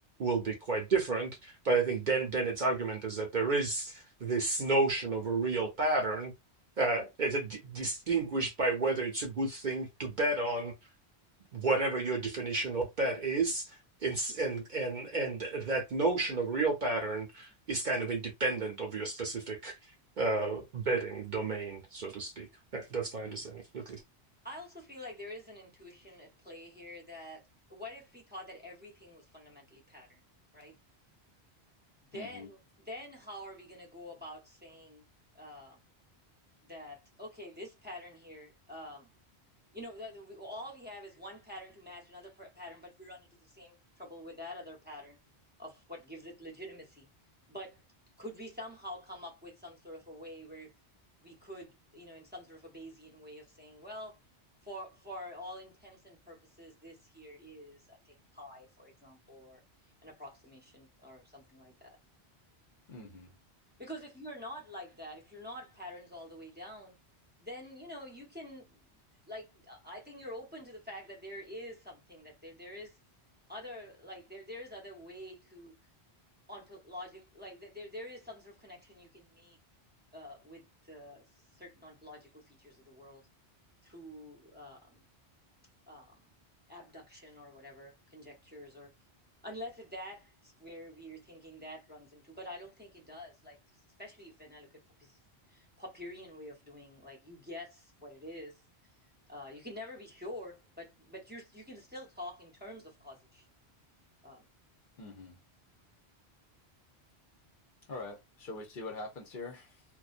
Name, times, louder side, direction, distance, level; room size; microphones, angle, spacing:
voice 1, 0.2-6.3 6.8-10.7 11.5-13.7 14.0-19.8 20.2-22.5 22.7-24.0, right 3 dB, 50° right, 0.7 m, -31 dB
voice 2, 24.4-30.2 30.5-30.8 32.0-35.0 35.3-35.8 36.6-39.1 39.7-45.2 45.6-47.1 47.5-47.8 48.2-50.7 51.2-54.2 54.6-59.6 60.0-62.0 63.8-67.0 67.4-68.9 69.3-72.9 73.5-75.8 76.5-79.6 80.1-83.2 83.8-85.1 85.9-86.2 86.7-88.9 89.4-93.6 94.0-94.7 95.0-95.2 95.5-98.6 99.3-103.5 104.2-104.5, left 1 dB, 10° right, 0.7 m, -47 dB
voice 3, 32.1-32.5 62.9-63.4 105.0-105.4 107.9-109.8, left 2 dB, 55° left, 0.7 m, -44 dB
2.4 x 2.2 x 2.4 m
omnidirectional pair, 1.1 m